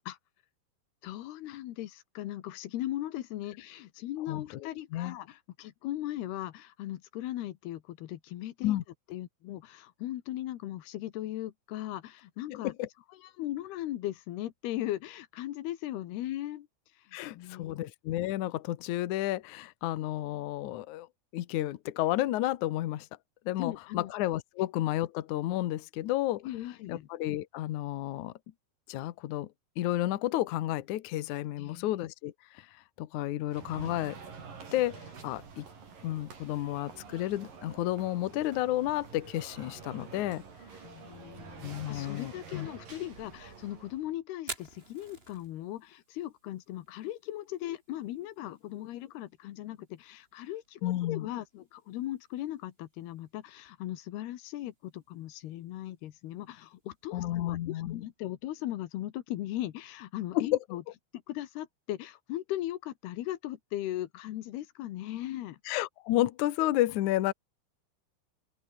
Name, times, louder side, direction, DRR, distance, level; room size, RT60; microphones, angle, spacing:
voice 1, 1.0-8.8 9.1-12.7 13.2-16.7 17.0-17.8 23.6-24.1 26.4-27.1 31.6-31.9 40.8-60.8 61.3-65.6, left 14 dB, 90° left, 3.3 m, -38 dB
voice 2, 12.5-12.9 17.1-21.1 21.3-23.1 23.5-26.5 26.9-28.3 28.9-29.5 29.8-32.7 33.0-34.2 34.7-35.7 36.0-40.4 41.6-42.7 50.8-51.3 57.1-58.0 60.3-60.5 65.7-67.3, left 14 dB, 65° left, 2.1 m, -31 dB
sound 1, 33.5-44.1, right 5 dB, 60° right, 6.5 m, -48 dB
Fire, 44.3-58.2, right 2 dB, 15° right, 4.6 m, -53 dB
open air
omnidirectional pair, 4.4 m